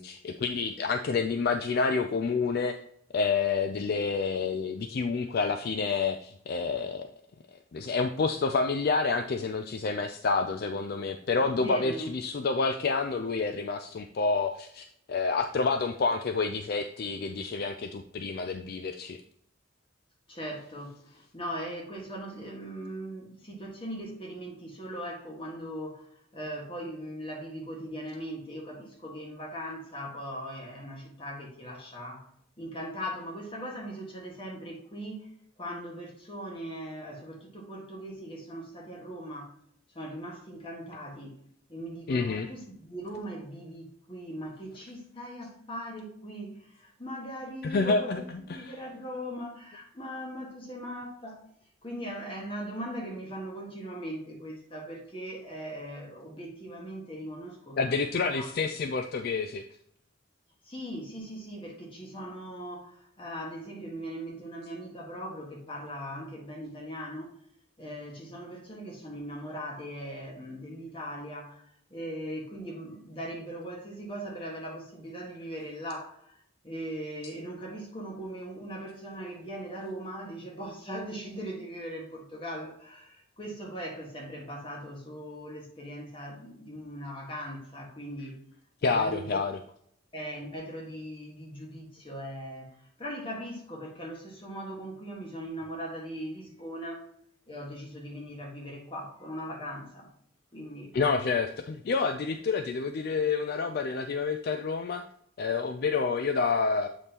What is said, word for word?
E quindi anche nell'immaginario comune eh, delle- di chiunque alla fine eh, è un posto familiare anche se non ci sei mai stato, secondo me. Però dopo averci Mm. vissuto qualche anno lui è rimasto un po'... eh, ha trovato un po' anche quei difetti che dicevi anche tu prima del viverci. Certo, no, e que sono ehm, situazioni che sperimenti solo, ecco, quando eh, poi mh, la vivi quotidianamente. Io capisco che in vacanza poi è una città che ti lascia incantato, ma questa cosa mi succede sempre qui quando persone, eh, soprattutto portoghesi che sono stati a Roma, sono rimasti incantati e mi dicono: Ma tu Mhm. sei di Roma e vivi qui, ma che ci stai a fare qui? Magari io vorrei vivere a Roma. Mamma, tu sei matta. Quindi è è una domanda che mi fanno continuamente questa, perché eh, obiettivamente riconosco che ci Addirittura gli sono. stessi portoghesi. Sì, sì, sì, sì, perché ci sono, eh, ad esempio, mi viene in mente una mia amica proprio che parla anche bene italiano. Eh, ci sono persone che sono innamorate eh, mh, dell'Italia e quindi mh, darebbero qualsiasi cosa per avere la possibilità di vivere là e, e non capiscono come una persona che viene da Roma dice possa decidere di vivere in Portogallo. Questo poi ecco, è sempre basato sull'esperienza di una vacanza, quindi Chiaro, ovviamente chiaro. eh, il metro di, di giudizio è... Però li capisco perché allo stesso modo con cui io mi sono innamorata di Lisbona e ho deciso di venire a vivere qua con una vacanza. Quindi... No, certo. Io addirittura ti devo dire una roba relativamente a Roma, eh, ovvero io da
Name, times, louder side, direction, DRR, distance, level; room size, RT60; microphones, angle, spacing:
voice 1, 0.0-2.8 3.1-7.1 7.7-19.2 42.1-42.5 47.6-48.8 57.8-59.6 77.2-77.3 88.8-89.6 100.9-105.0 105.4-106.9, left 4 dB, 55° left, 7 dB, 0.4 m, -28 dB
voice 2, 11.4-12.1 20.3-26.1 26.3-32.3 32.6-35.3 35.6-39.5 39.9-41.4 41.7-51.5 51.8-58.0 58.3-58.5 60.6-67.3 67.8-71.6 71.9-88.3 88.8-89.3 90.1-97.1 97.5-100.1 100.5-100.9, equal, 25° left, 0 dB, 1.6 m, -39 dB
8.1 x 5.3 x 2.9 m, 0.68 s
head